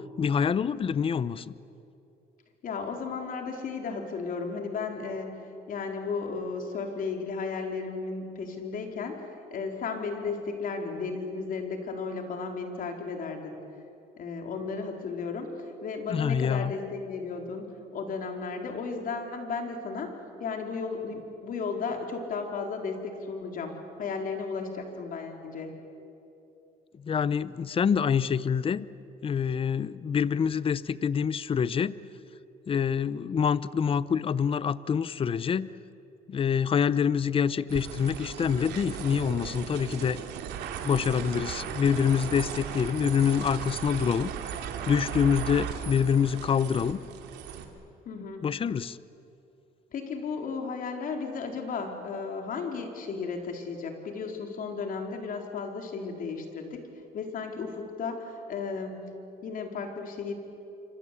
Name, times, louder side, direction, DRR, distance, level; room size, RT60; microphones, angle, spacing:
voice 1, 0.2-1.5 16.1-16.7 27.0-28.9 29.2-31.9 32.7-35.7 36.3-40.2 40.8-44.3 44.9-47.0 48.2-49.0, left 7 dB, 35° left, 17 dB, 0.7 m, -26 dB
voice 2, 2.6-13.6 14.2-20.1 20.4-25.8 48.0-48.6 49.9-56.9 57.1-59.1 59.4-60.3, left 4 dB, 55° left, 3 dB, 4.4 m, -34 dB
sound 1, 37.7-47.6, right 8 dB, 85° right, 2.8 m, -37 dB
27.0 x 26.0 x 8.5 m, 2.8 s
cardioid pair, 110°, 17 cm